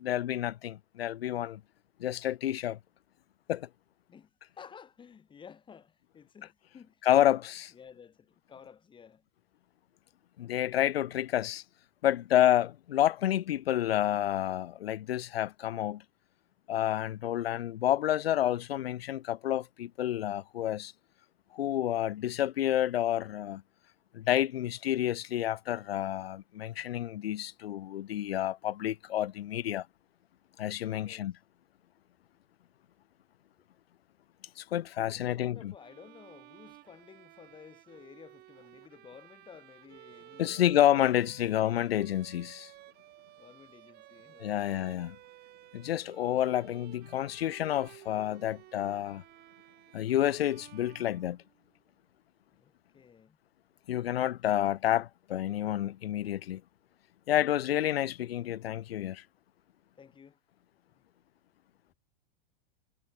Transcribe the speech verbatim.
There'll be nothing. There'll be one, just a tea shop. Yeah, it's a Cover ups. yeah, that's it. Cover ups. Yeah, They try to trick us. But uh, lot many people uh, like this have come out uh, and told. And Bob Lazar also mentioned couple of people uh, who has who uh, disappeared or uh, died mysteriously after uh, mentioning these to the uh, public or the media, as you okay. mentioned. It's quite It's kind of fascinating. I don't know who's funding for this uh, Area fifty-one. Maybe the government or maybe It's any the government. It's the government agencies. government agency. Yeah, Okay. yeah, yeah. It's just overlapping the constitution of uh, that uh, uh, U S A. It's built like that. Okay. You cannot uh, tap anyone immediately. Yeah, it was really nice speaking to you. Thank you, here. Thank you.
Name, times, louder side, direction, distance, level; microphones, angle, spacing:
voice 1, 0.0-1.6 2.0-2.8 3.5-3.7 7.0-7.7 10.4-11.6 12.0-16.0 16.7-20.9 21.5-23.6 24.1-29.9 30.6-31.3 34.6-35.7 40.4-42.7 44.4-45.2 45.7-49.2 49.9-51.4 53.9-56.6 57.3-59.2, left 12 dB, 90° left, 0.8 m, -29 dB
voice 2, 4.1-7.0 7.7-9.3 30.8-31.3 35.0-41.7 43.4-44.9 52.5-53.4 60.0-60.4 60.9-61.0, left 7 dB, 15° left, 6.8 m, -54 dB
Bowed string instrument, 35.8-51.7, right 17 dB, 35° right, 6.5 m, -55 dB
hypercardioid pair, 140°, 29 cm